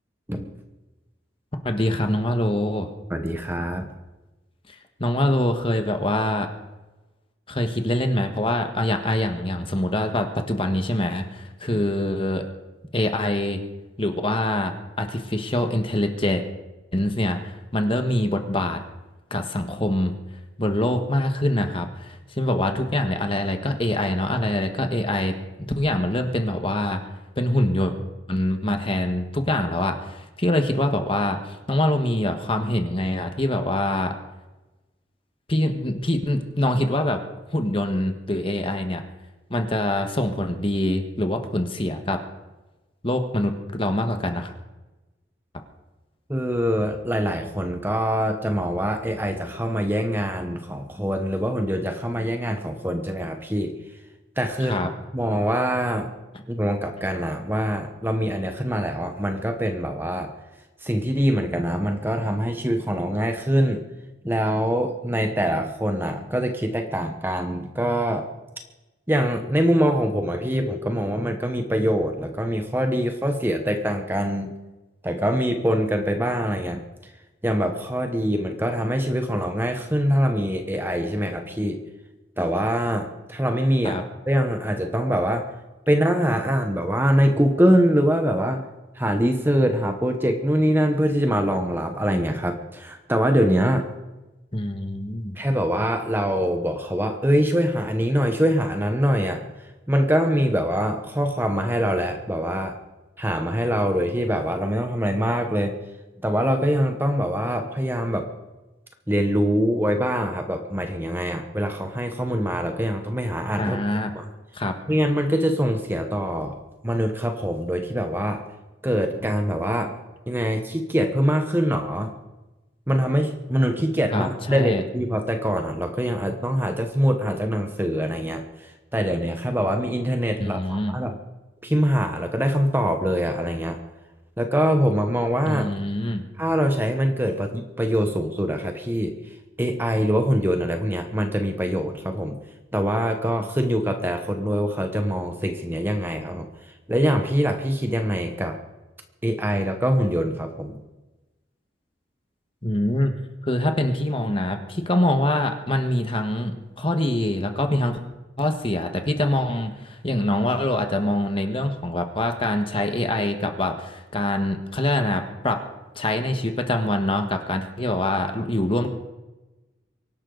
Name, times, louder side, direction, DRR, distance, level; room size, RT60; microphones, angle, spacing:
voice 1, 1.6-2.9 5.0-6.5 7.5-12.4 12.9-13.6 14.0-14.7 15.0-16.4 16.9-18.8 19.3-20.1 20.6-27.0 27.4-27.9 28.3-34.1 35.5-37.2 37.5-39.0 39.5-42.2 43.0-44.5 54.6-54.9 83.8-84.0 94.5-95.4 113.6-114.1 114.5-114.7 124.1-124.8 130.4-130.9 135.4-136.2 152.6-153.1 153.4-158.0 158.4-165.6 165.9-168.9, left 1 dB, 30° left, 6 dB, 1.5 m, -24 dB
voice 2, 3.1-3.9 46.3-53.7 54.4-54.8 55.1-56.1 56.5-60.3 60.8-63.8 64.2-68.3 69.1-74.6 75.0-76.8 77.4-81.8 82.4-85.5 85.9-88.6 88.9-93.9 95.4-99.4 99.9-102.8 103.2-105.8 106.2-108.3 109.1-113.8 114.1-114.3 114.9-118.4 118.8-120.0 120.3-122.1 122.9-131.2 131.6-133.8 134.4-135.7 136.4-139.1 139.6-142.4 142.7-148.6 149.2-150.8, equal, 10° right, 5 dB, 1.1 m, -24 dB
23.5 x 12.0 x 4.0 m, 1.1 s
head